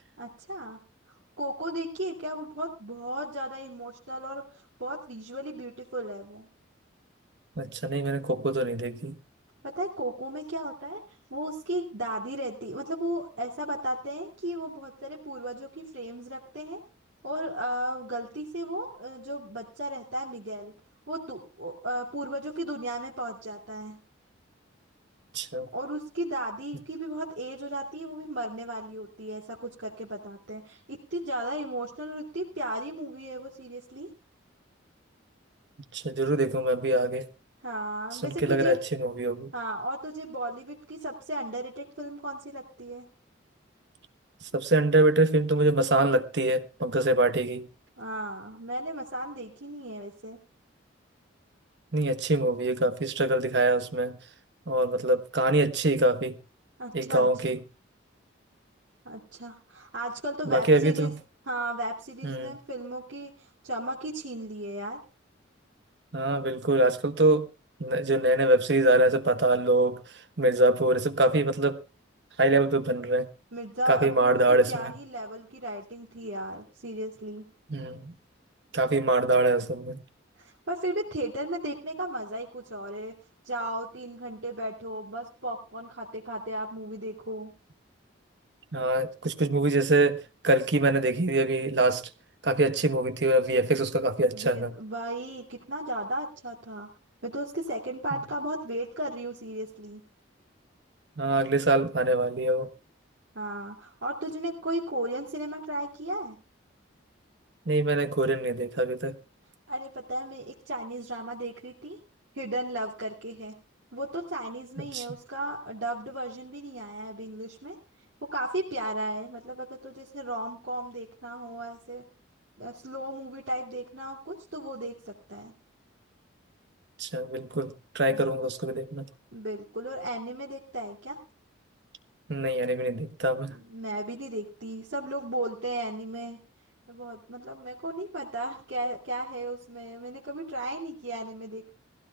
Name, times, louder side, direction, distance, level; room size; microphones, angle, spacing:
voice 1, 0.2-0.8 1.4-6.5 9.6-11.0 11.3-16.8 17.2-20.7 21.1-24.0 25.7-34.1 37.6-38.7 39.5-43.1 48.0-50.4 56.8-57.3 59.0-61.1 61.5-65.0 73.5-77.5 80.4-83.2 83.4-87.5 94.3-96.9 97.2-100.0 103.3-106.4 109.7-112.0 112.3-113.5 113.9-117.8 118.2-122.0 122.6-125.5 128.1-128.3 129.3-131.2 133.5-136.4 136.9-141.7, right 1 dB, 80° right, 2.6 m, -35 dB
voice 2, 7.6-9.1 25.3-25.7 35.9-37.3 38.2-39.5 44.5-47.7 51.9-54.2 54.7-56.4 56.9-57.6 60.5-61.1 62.2-62.6 66.1-67.5 67.8-70.0 70.4-71.8 72.4-73.3 73.9-74.9 77.7-78.1 78.7-80.0 88.7-92.0 92.4-94.7 101.2-102.7 107.7-109.2 114.9-115.0 127.0-129.1 132.3-133.6, right 2 dB, 60° right, 1.2 m, -24 dB
20.5 x 16.0 x 2.4 m
head